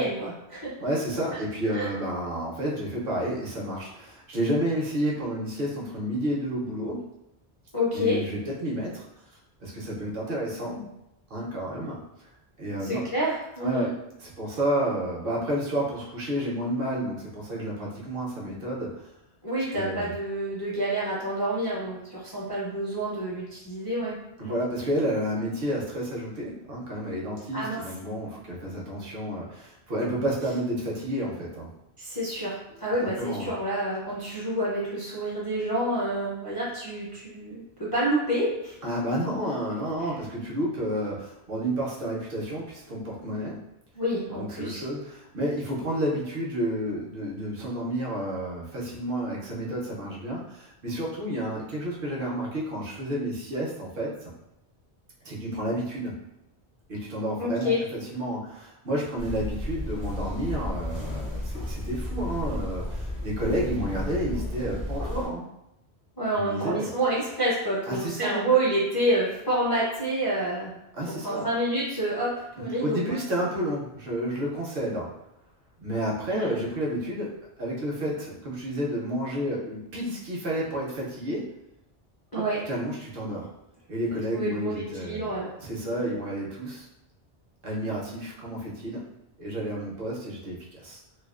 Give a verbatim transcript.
Ouais, ouais, c'est ça et puis, heu, ben, en fait, j'ai fait pareil et ça marche. Je l'ai jamais essayé pendant une sieste entre midi et deux au boulot et je OK. vais peut-être m'y mettre parce que ça peut être intéressant, hein, quand même et heu, C'est non clair. ouais, ouais, Mmh. c'est pour ça, heu, bah, après le soir pour se coucher, j'ai moins de mal donc c'est pour ça que je la pratique moins sa méthode parce Oui, tu as que pas de de galère à t'endormir, donc tu ressens pas le besoin de l'utiliser, ouais. Voilà, parce qu'elle, elle a un métier à stress ajouté, hein, quand même, elle est Ah dentiste donc mince. bon, il faut qu'elle fasse attention, heu, faut elle peut pas se permettre d'être fatiguée, en fait, hein. C'est sûr. Ah Tout ouais, bah, c'est simplement, hein. sûr, là, heu, quand tu joues avec le sourire des gens, heu, on va dire que tu tu peux pas le louper. Ah bah non, hein, non, non, parce que tu loupes, heu, bon d'une part c'est ta réputation puis c'est ton porte-monnaie, Oui, en donc c'est autre plus. chose, mais il faut prendre l'habitude, heu, de de s'endormir, heu, facilement avec sa méthode, ça marche bien, mais surtout il y a un quelque chose que j'avais remarqué quand je faisais mes siestes, en fait, c'est que tu prends l'habitude et tu t'endors vraiment plus OK. facilement, hein. Moi, je prenais l'habitude de m'endormir, heu, c'est c'était fou, hein, heu, les collègues, ils me regardaient, ils étaient, heu: «Pantois», hein. Ouais, Ils me un disaient endormissement express, quoi. ah Ton c'est ça, hein. cerveau, il était, heu, formaté, heu, Ah c'est donc ça, en hein. cinq minutes, heu, hop, Au rideau, début, quoi. c'était un peu long, je je le concède, hein, mais après, heu, j'ai Mmh. pris l'habitude avec le fait, comme je te disais, de manger, heu, pile ce qu'il fallait pour être fatigué, hop, tu Ouais. t'allonges, tu t'endors et les De collègues, trouver bon, le bon ils étaient équilibre, heu c'est ça, ils me regardaient tous admiratifs: «Comment fait-il?» et j'allais à mon poste et j'étais efficace.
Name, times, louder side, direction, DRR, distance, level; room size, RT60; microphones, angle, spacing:
voice 1, 0.0-0.7 1.7-1.8 7.7-8.2 12.8-13.9 19.4-24.5 27.5-27.8 32.0-38.8 44.0-44.8 57.4-57.8 66.2-70.7 71.2-73.2 76.3-76.5 82.3-82.6 84.3-85.5 85.9-86.0, right 1 dB, 30° left, -8 dB, 0.4 m, -28 dB
voice 2, 0.8-7.1 7.9-9.1 9.6-10.9 11.3-12.0 12.6-13.1 13.6-13.9 14.2-19.1 19.6-20.1 24.4-31.7 33.0-33.5 38.8-43.6 44.3-54.3 55.2-56.2 56.9-65.4 66.3-66.9 67.9-68.4 71.0-71.5 72.6-75.1 75.8-77.3 77.6-81.5 82.3-83.5 83.9-85.3 85.6-86.9 87.6-89.1 89.4-91.0, right 1 dB, 65° right, -4 dB, 0.8 m, -30 dB
sound 1, 59.2-65.3, left 1 dB, 30° right, 0.4 m, -33 dB
2.3 x 2.2 x 2.3 m, 0.87 s
omnidirectional pair, 1.1 m